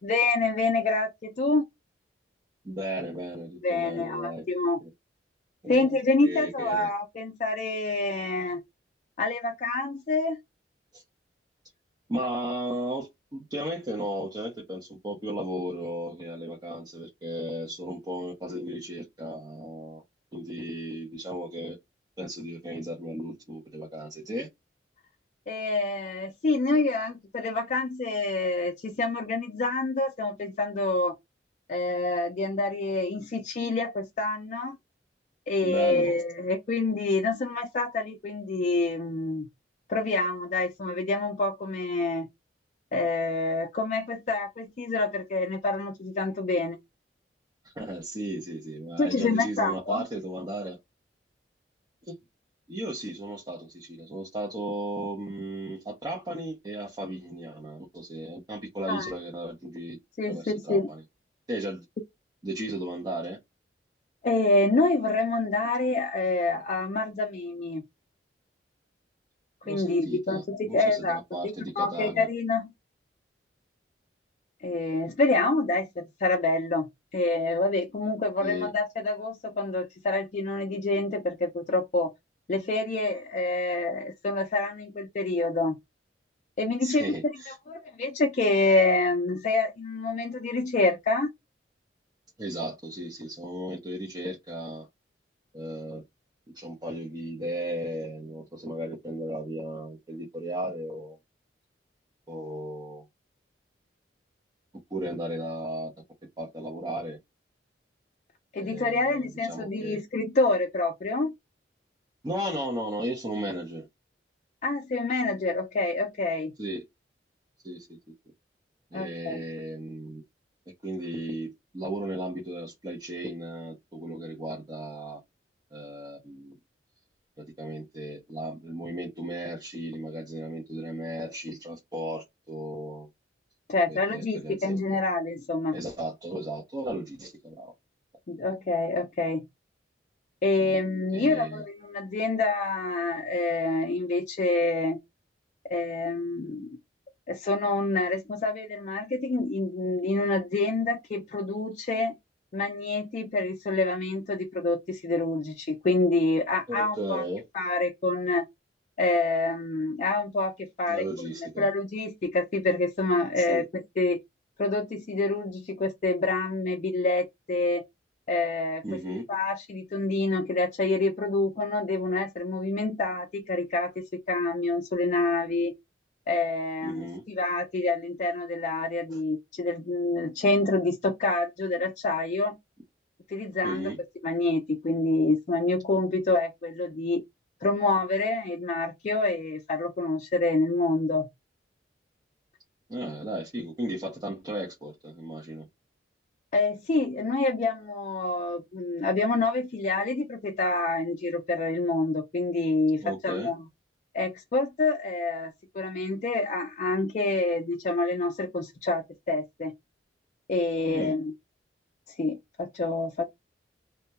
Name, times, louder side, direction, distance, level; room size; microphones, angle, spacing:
voice 1, 0.0-1.6 3.6-4.8 5.7-8.6 9.2-10.4 25.5-31.1 31.7-34.8 35.5-39.5 39.9-42.3 42.9-46.8 49.0-50.0 58.9-59.1 60.2-60.9 64.2-67.8 69.7-71.2 71.8-72.7 74.6-82.1 82.5-85.8 86.6-87.1 87.7-91.3 108.5-111.3 114.6-116.5 118.9-119.4 133.7-135.8 138.3-139.5 140.4-145.0 145.7-146.8 147.3-152.1 152.5-157.2 157.5-158.5 159.0-161.3 161.6-164.2 164.6-167.8 168.3-169.0 169.3-175.7 176.3-182.6 183.3-183.9 184.2-187.2 187.6-191.3 196.5-203.6 204.1-209.7 210.5-211.3 212.2-213.2, left 2 dB, 40° left, 0.4 m, -27 dB
voice 2, 2.6-4.4 4.8-4.9 5.6-6.0 6.2-6.9 10.9-11.0 12.1-20.0 20.3-21.8 22.2-24.5 35.6-36.1 47.6-50.8 52.0-52.1 52.7-60.0 60.3-61.0 61.5-61.8 62.4-63.4 69.6-72.3 78.4-78.7 86.8-87.5 92.4-94.9 95.5-96.0 96.5-101.2 102.3-103.0 104.9-105.9 106.4-107.2 108.6-110.0 112.2-113.9 116.6-116.8 117.6-118.0 118.9-120.2 120.8-125.2 125.7-126.6 127.4-133.1 133.9-134.9 135.7-137.7 140.6-140.8 141.1-141.6 156.7-157.4 160.9-161.7 163.4-163.7 168.8-169.3 176.8-177.2 179.1-179.2 183.6-184.0 192.9-195.7 203.0-203.5 210.9-211.2, right 1 dB, 20° right, 0.6 m, -35 dB
2.2 x 2.1 x 2.8 m
head